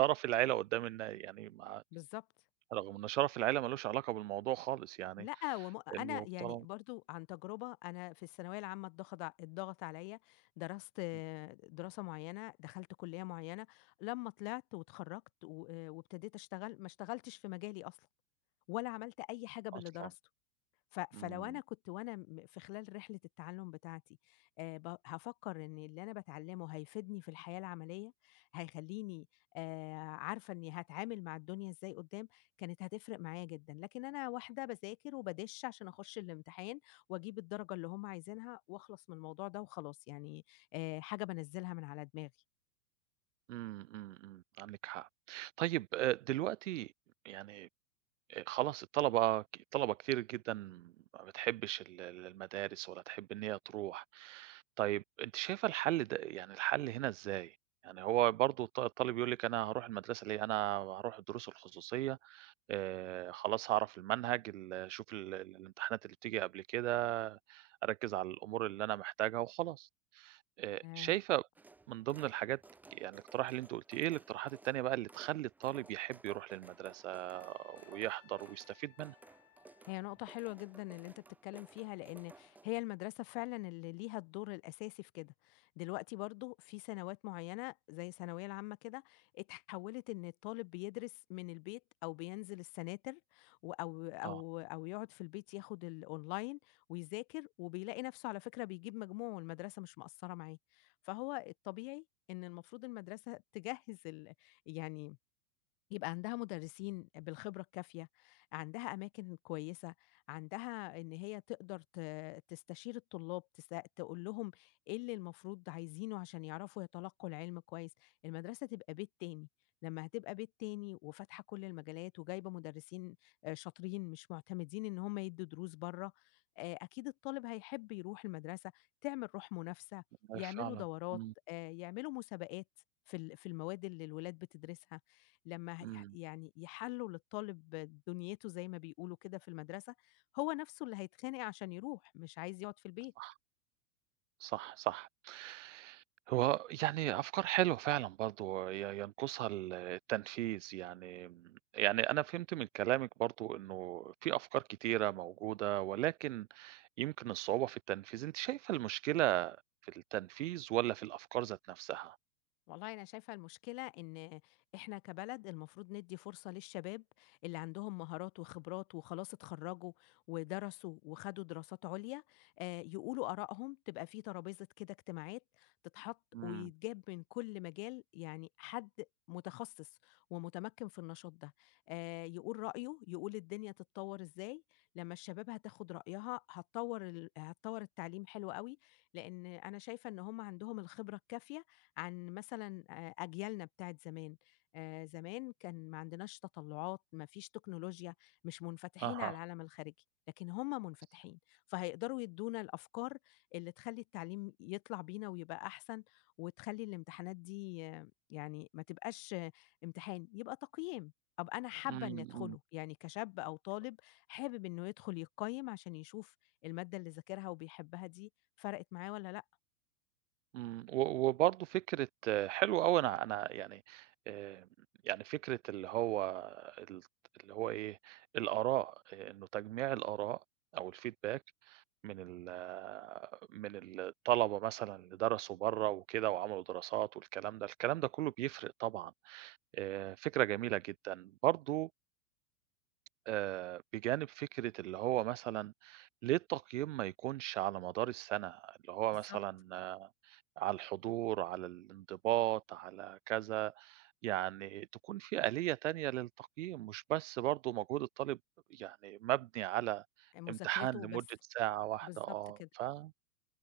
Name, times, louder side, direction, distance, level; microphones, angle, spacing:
voice 1, 0.0-1.8 2.7-5.3 5.9-6.6 19.7-20.1 21.2-21.4 43.5-46.9 47.2-47.7 48.3-49.4 49.7-57.5 57.8-69.9 70.2-71.5 71.9-72.6 72.9-79.1 94.2-94.4 130.3-130.8 131.1-131.3 135.8-136.1 143.2-143.3 144.4-159.6 159.8-162.2 176.3-176.7 199.0-199.4 211.9-212.6 220.5-224.7 225.0-227.1 227.4-230.4 230.7-231.4 231.7-241.9 243.3-258.4 258.7-260.0 260.5-263.1, right 15 dB, 55° right, 0.5 m, -36 dB
voice 2, 1.9-2.2 5.2-18.0 18.7-20.1 20.9-24.0 24.3-29.3 29.5-42.3 70.8-71.2 79.9-105.2 105.9-113.4 113.7-119.5 119.8-126.1 126.6-130.0 130.3-131.2 131.5-132.6 133.1-139.9 140.3-143.1 162.7-164.4 164.7-176.2 176.4-184.6 184.9-194.4 194.7-199.9 200.4-211.1 211.4-216.3 216.6-218.3 218.6-219.4 249.3-249.4 260.3-261.2 262.0-262.7, left 31 dB, 35° left, 0.8 m, -43 dB
sound 1, 71.6-82.7, right 3 dB, 5° right, 0.6 m, -59 dB
Trumpet, 77.3-81.5, left 16 dB, 55° left, 2.5 m, -65 dB
figure-of-eight pair, 100°, 45 cm